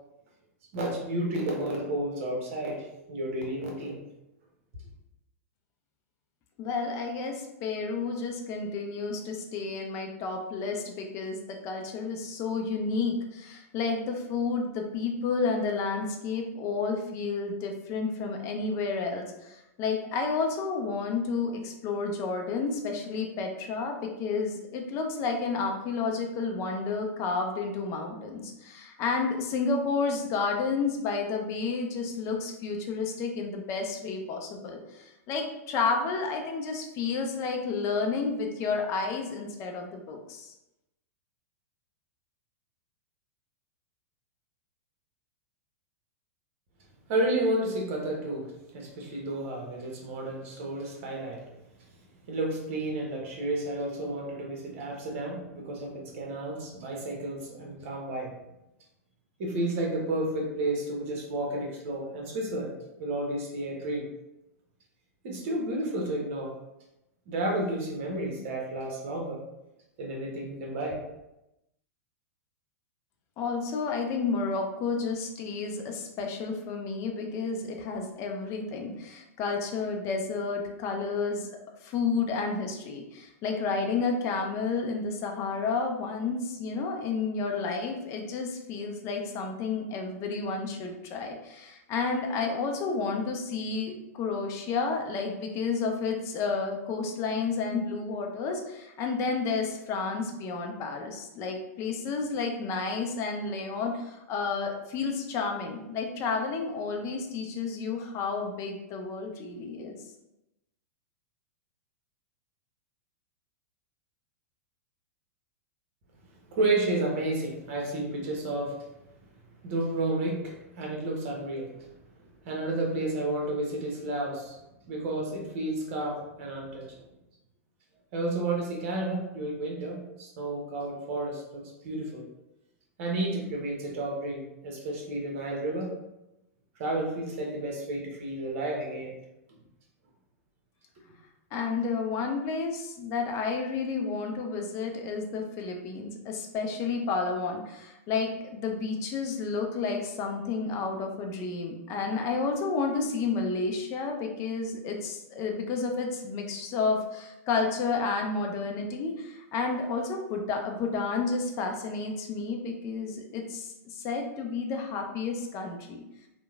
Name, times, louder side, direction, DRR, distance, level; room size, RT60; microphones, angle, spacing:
voice 1, 0.7-4.0 47.1-51.4 52.3-58.3 59.4-62.7 63.0-64.1 65.2-66.5 67.3-69.4 70.0-71.0 116.5-118.8 119.6-121.9 122.4-124.6 124.9-126.9 128.1-132.2 133.0-135.9 136.8-139.2, right 1 dB, 55° right, 0 dB, 0.8 m, -31 dB
voice 2, 6.6-40.5 73.4-81.5 81.8-110.0 141.5-166.0, left 4 dB, 35° left, 3 dB, 0.5 m, -31 dB
3.0 x 2.1 x 2.4 m, 0.91 s
hypercardioid pair, 100°, 8 cm